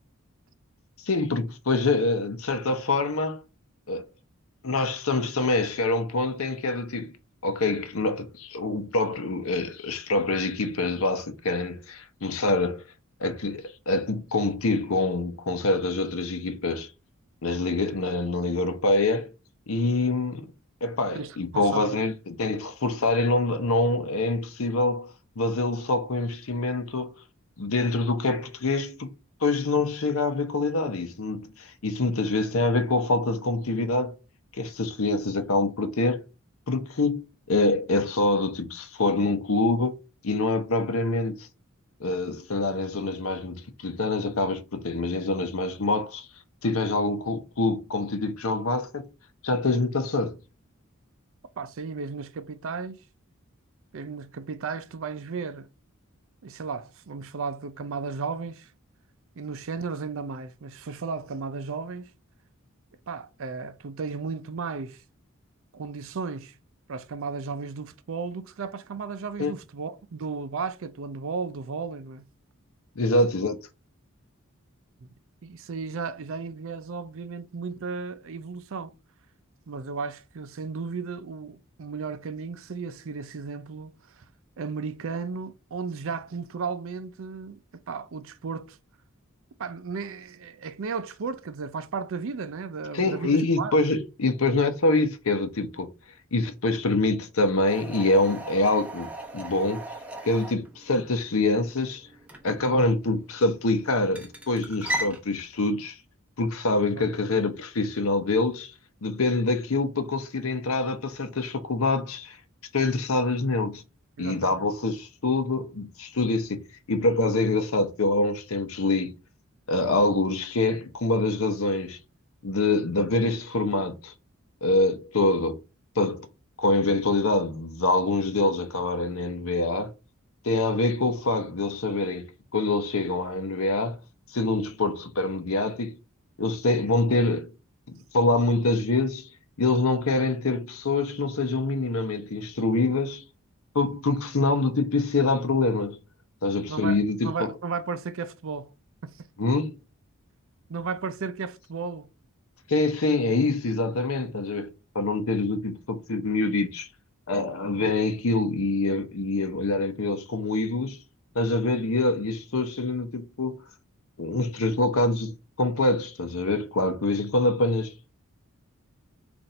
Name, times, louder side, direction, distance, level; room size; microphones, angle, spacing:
voice 1, 1.0-3.4 3.9-4.0 4.6-7.1 7.4-12.8 13.2-16.9 17.4-19.3 19.7-20.5 20.8-27.1 27.6-29.1 29.4-34.1 34.6-36.2 36.7-39.9 40.2-41.5 42.0-46.3 46.6-49.1 49.4-50.4 69.4-69.5 73.0-73.6 92.9-95.9 96.3-99.8 100.2-102.1 102.4-106.0 106.4-108.7 109.0-112.4 112.7-113.8 114.2-116.6 116.9-119.2 119.7-122.0 122.4-124.1 124.6-125.6 126.0-126.3 126.6-129.9 130.4-134.0 134.3-136.0 136.4-137.5 138.1-139.3 139.6-143.2 143.7-146.0 146.4-147.3 149.4-149.7 152.7-156.9 157.3-161.0 161.3-163.6 164.2-167.9, left 2 dB, 70° left, 0.7 m, -25 dB
voice 2, 21.1-22.0 51.6-53.0 53.9-55.7 56.4-58.7 59.4-62.1 63.1-65.0 65.7-66.5 66.9-72.2 75.0-75.1 75.4-78.9 79.7-84.2 84.6-87.6 87.9-88.8 89.6-93.7 114.2-114.7 146.7-147.0 147.2-148.7 149.0-149.3 150.7-152.1, right 5 dB, 65° right, 0.5 m, -34 dB
sound 1, 97.7-105.2, right 1 dB, 5° right, 0.7 m, -38 dB
4.0 x 2.6 x 4.2 m
head